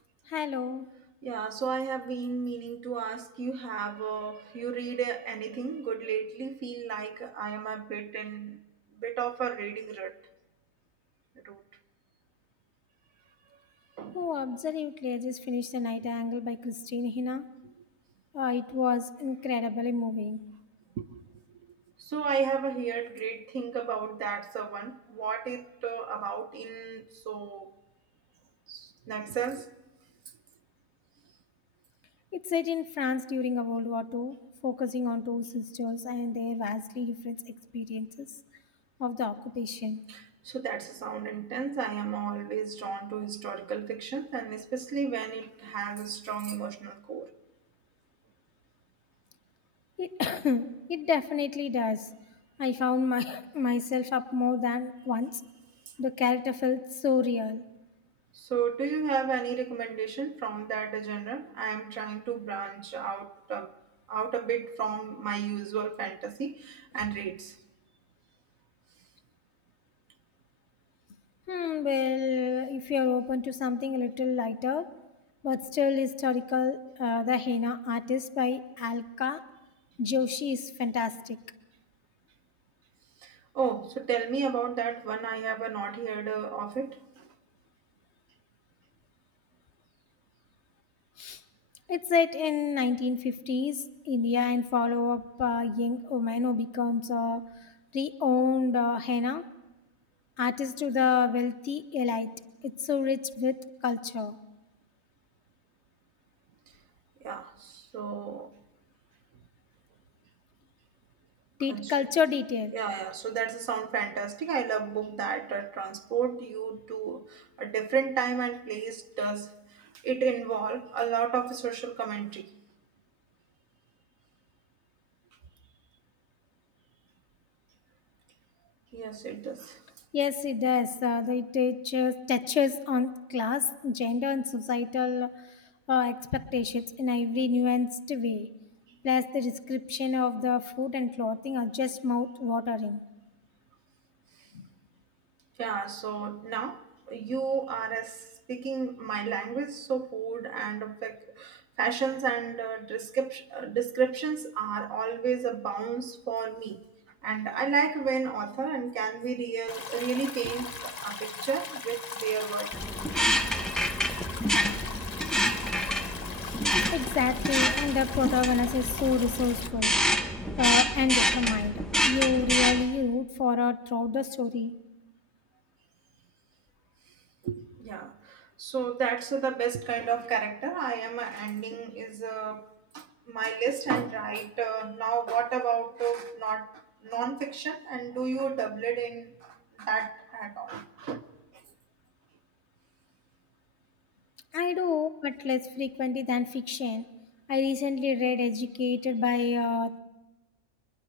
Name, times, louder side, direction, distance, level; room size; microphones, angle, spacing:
voice 1, 0.3-0.9 14.1-17.4 18.3-20.4 32.3-34.3 34.6-37.4 37.7-38.1 39.0-40.0 50.0-52.0 52.6-55.3 56.0-57.6 71.5-74.9 75.4-79.4 80.0-81.4 91.2-91.4 91.9-93.8 94.1-97.4 97.9-99.4 100.4-102.3 102.6-103.6 103.8-104.4 111.6-112.7 130.1-135.3 135.9-138.5 139.0-143.0 166.4-166.6 166.9-169.9 170.6-174.7 194.5-197.0 197.5-200.0, left 5 dB, 60° left, 1.2 m, -28 dB
voice 2, 1.2-8.6 9.0-10.1 11.4-11.6 14.0-14.2 21.0-21.2 22.0-27.7 28.7-29.7 40.1-47.3 58.3-63.7 64.1-67.6 83.2-87.0 107.2-108.5 111.7-112.1 112.7-119.5 119.8-122.5 128.9-129.8 145.6-146.8 147.1-156.8 157.2-162.8 177.4-182.6 182.9-191.2, right 7 dB, 80° right, 1.4 m, -32 dB
Stream, 159.7-169.7, left 5 dB, 35° left, 0.9 m, -39 dB
sound 1, 162.7-172.8, equal, ahead, 1.2 m, -28 dB
23.0 x 21.0 x 6.4 m
omnidirectional pair, 1.4 m